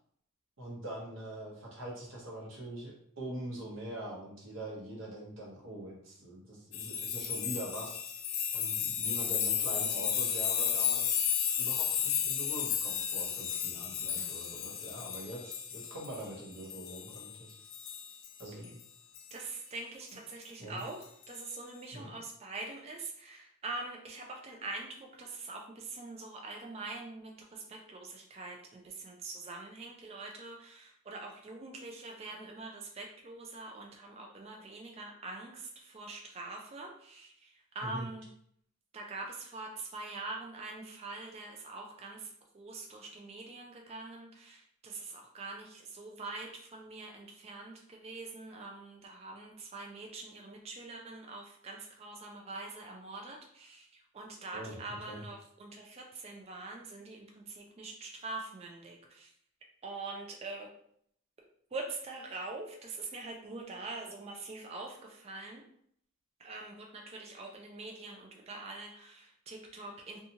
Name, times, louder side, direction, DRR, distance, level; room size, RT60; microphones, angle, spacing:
voice 1, 0.6-8.0 8.5-11.1 11.6-17.6 18.4-18.8 20.6-20.8 21.9-22.1 37.8-38.0 54.5-55.2, right 1 dB, 60° right, -3 dB, 0.8 m, -43 dB
sound 1, 6.7-17.4 17.7-18.7 19.2-19.3 21.0-21.2, left 8 dB, 65° left, 0.3 m, -33 dB
voice 2, 14.1-14.5 19.3-38.3 38.9-59.3 59.8-60.7 61.7-65.6 66.4-70.2, right 3 dB, 30° right, 1 dB, 0.3 m, -44 dB
2.7 x 2.3 x 2.7 m, 0.66 s
head